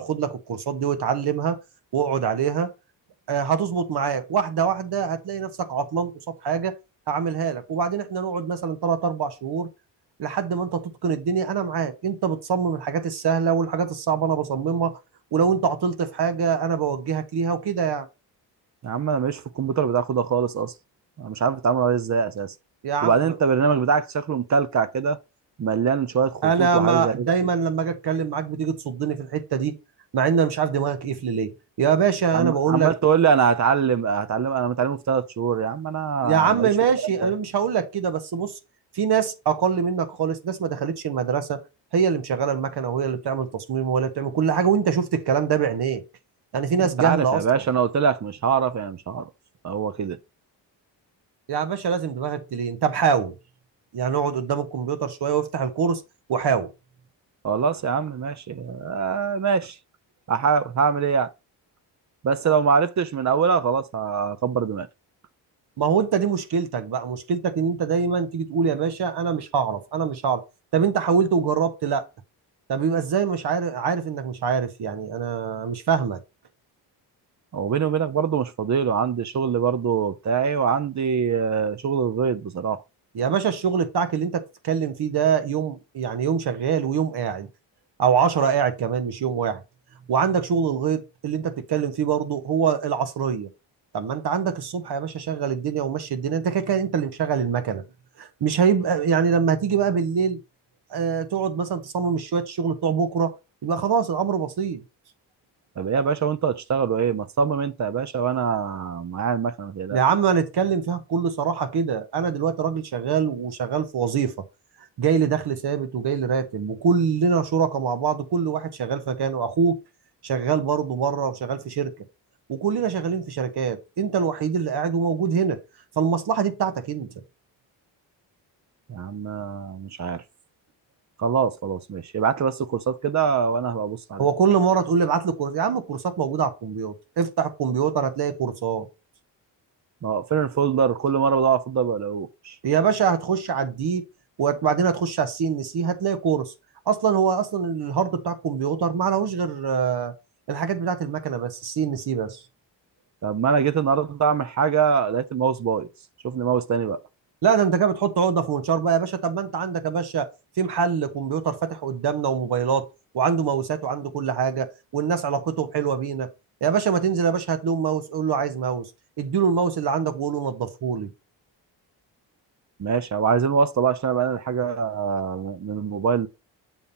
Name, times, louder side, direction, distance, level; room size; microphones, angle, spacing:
voice 1, 0.0-1.6 1.9-2.7 3.3-6.7 7.1-9.7 10.2-15.0 15.3-18.1 22.8-23.4 26.4-29.7 30.1-31.5 31.8-32.9 36.2-38.5 38.9-41.6 41.9-46.0 46.5-47.4 51.5-53.3 53.9-56.0 56.3-56.7 62.4-62.6 65.8-70.4 70.7-72.0 72.7-76.2 83.1-87.5 88.0-89.6 90.1-93.5 93.9-97.8 98.2-100.4 100.9-103.3 103.6-104.8 109.9-114.4 115.0-119.8 120.2-121.9 122.5-125.6 126.0-127.1 134.2-138.9 142.6-144.0 144.4-146.5 146.9-150.1 150.5-152.4 157.4-160.3 160.6-162.9 163.1-166.3 166.6-168.9 169.2-171.1, right 7 dB, 60° right, 1.1 m, -24 dB
voice 2, 18.8-20.7 21.2-22.5 23.0-25.2 25.6-27.3 32.3-36.7 37.2-37.3 46.8-49.3 49.6-50.2 57.4-59.8 60.3-61.3 62.2-64.9 77.5-82.8 105.8-110.0 128.9-130.2 131.2-134.3 140.0-142.6 153.2-155.9 156.2-157.0 172.8-176.3, right 6 dB, 40° right, 0.6 m, -23 dB
7.2 x 2.8 x 5.3 m
cardioid pair, 80°, 45 cm